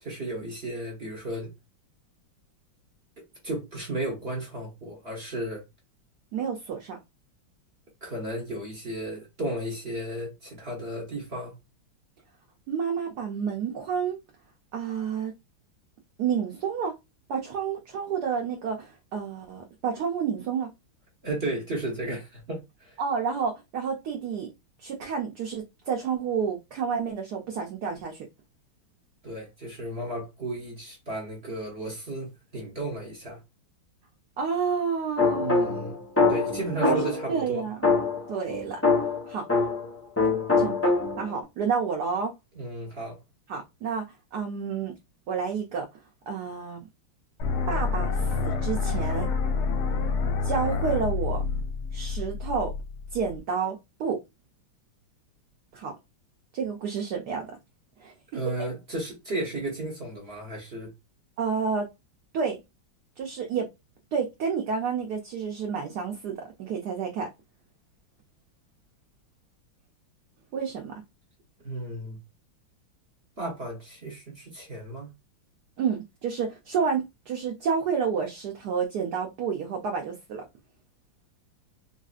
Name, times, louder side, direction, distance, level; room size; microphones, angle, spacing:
voice 1, 0.0-1.5 3.4-5.6 8.0-11.5 21.2-23.0 29.2-33.4 35.4-36.0 36.3-37.6 42.5-43.2 58.3-60.9 71.6-72.2 73.4-75.1, right 1 dB, 45° right, 0.8 m, -34 dB
voice 2, 6.3-7.0 12.7-14.2 14.7-15.3 16.2-16.9 17.3-20.7 23.0-24.5 24.8-28.3 34.4-35.7 36.7-37.8 38.3-38.8 39.3-39.4 40.6-42.3 43.5-44.0 44.3-44.9 45.3-45.9 46.3-46.8 47.7-49.3 50.4-51.4 51.9-52.7 53.1-54.2 55.7-55.9 56.5-57.5 58.0-58.1 61.4-61.9 62.3-62.6 63.2-63.7 64.1-67.3 70.5-70.9 75.8-80.4, right 6 dB, 65° right, 1.0 m, -30 dB
sound 1, 35.2-37.3 37.8-39.9 40.2-41.4, left 3 dB, 20° left, 0.4 m, -24 dB
sound 2, 47.4-53.4, left 4 dB, 65° left, 1.0 m, -28 dB
4.0 x 2.6 x 2.4 m
omnidirectional pair, 2.3 m